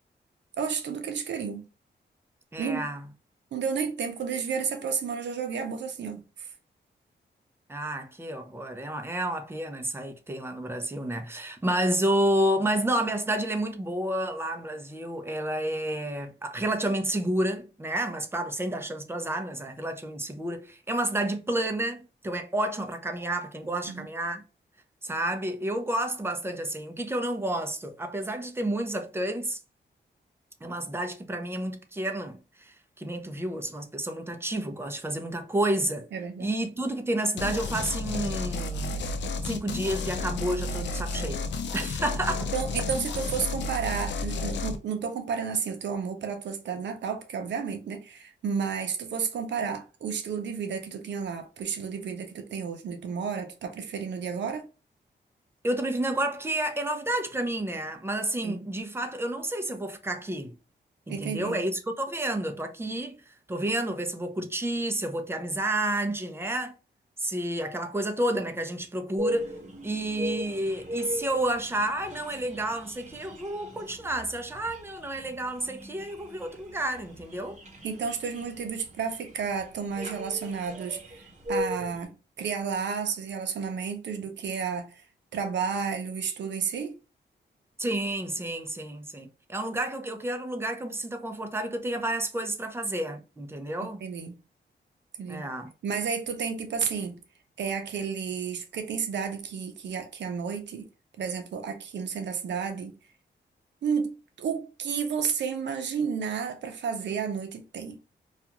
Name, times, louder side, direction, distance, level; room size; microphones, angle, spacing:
voice 1, 0.6-1.7 2.6-2.9 3.5-6.2 23.9-24.1 36.1-36.5 42.5-54.7 58.4-58.6 61.1-61.6 77.8-81.2 81.5-82.1 82.4-85.0 85.3-87.0 94.0-94.3 95.2-95.4 95.8-97.2 97.6-100.8 101.2-102.9 103.8-108.0, right 6 dB, 80° right, 0.6 m, -31 dB
voice 2, 2.5-3.1 7.7-24.4 25.0-29.6 30.6-36.1 36.4-39.0 39.4-41.4 41.7-42.5 55.6-60.6 61.1-66.7 67.2-69.5 69.8-77.6 87.8-94.1 95.3-95.7, right 1 dB, 15° right, 0.5 m, -30 dB
sound 1, 37.4-44.8, left 3 dB, 80° left, 0.5 m, -32 dB
sound 2, 69.2-82.0, equal, 40° right, 0.9 m, -38 dB
2.4 x 2.3 x 2.8 m
cardioid pair, 80°, 18 cm